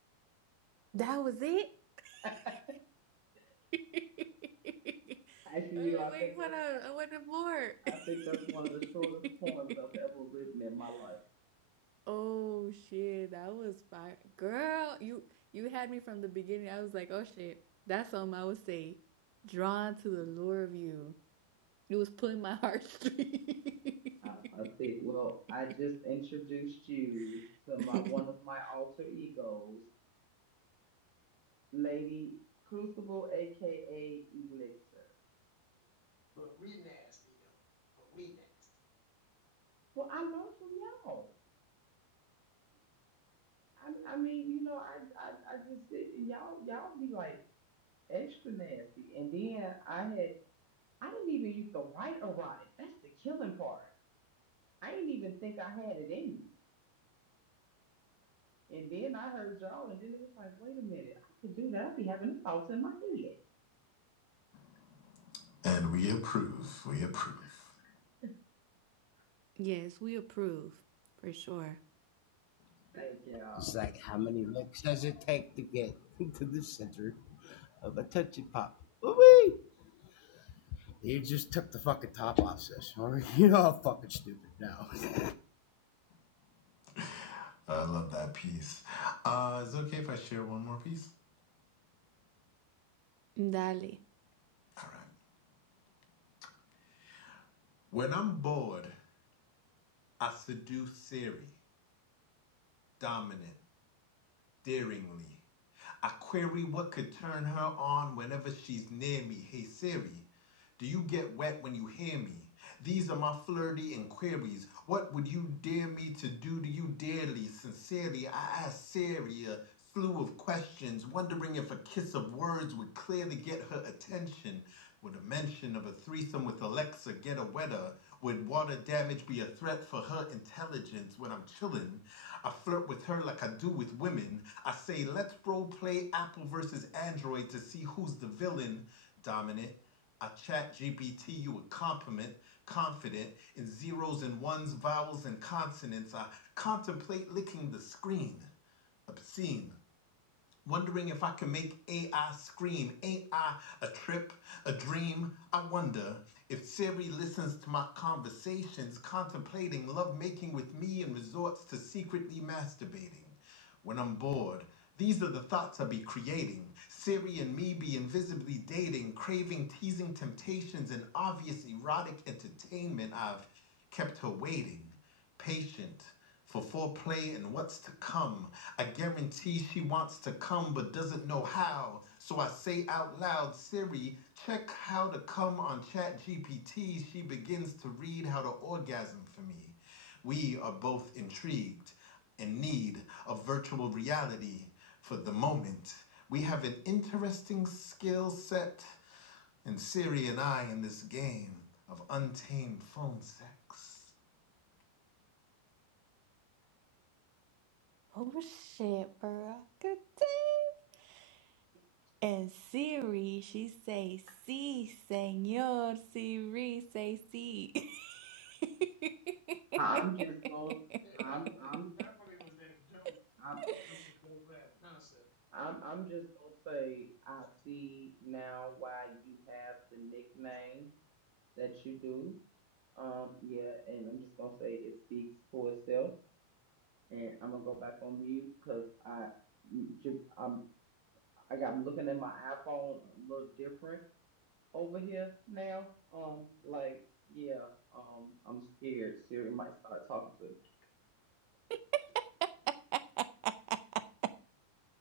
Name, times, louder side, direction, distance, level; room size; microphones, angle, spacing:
voice 1, 0.9-1.7 2.0-2.3 3.9-5.5 5.8-8.4 9.2-9.6 12.1-15.2 15.5-17.6 17.9-19.0 19.4-21.1 21.9-24.3 27.8-28.1 69.6-70.8 71.2-71.8 93.4-94.0 208.1-211.4 212.2-219.6 220.7-221.0 223.6-224.1 251.7-254.3, right 16 dB, 85° right, 2.8 m, -38 dB
voice 2, 2.2-2.5 5.5-6.5 7.8-11.2 24.2-27.4 27.7-29.8 31.7-32.4 32.7-35.0 40.0-41.3 43.8-47.4 48.1-50.3 51.0-53.9 54.8-56.5 58.7-61.1 61.4-63.3 68.2-68.3 72.9-73.8 219.8-220.7 221.2-221.9 223.4-223.6 225.5-230.9 231.6-232.4 233.0-235.3 235.5-236.1 237.1-239.3 239.6-240.6 241.5-244.0 244.7-247.0 247.3-250.6, right 6 dB, 65° right, 1.8 m, -41 dB
voice 3, 36.3-37.6 38.0-38.7 221.0-223.2 223.6-225.2, left 1 dB, 40° left, 5.0 m, -55 dB
voice 4, 65.3-67.8 87.0-91.1 94.8-95.1 97.0-97.4 97.9-99.0 100.2-101.5 103.0-103.5 104.6-105.4 105.8-110.2 110.5-139.7 140.2-148.5 149.1-149.8 150.7-156.2 156.5-173.5 173.9-175.0 175.4-204.1, left 6 dB, 75° left, 3.2 m, -38 dB
voice 5, 73.6-78.7 79.0-80.5 80.9-85.4, left 17 dB, 90° left, 2.8 m, -30 dB
8.4 x 7.2 x 5.7 m
omnidirectional pair, 5.0 m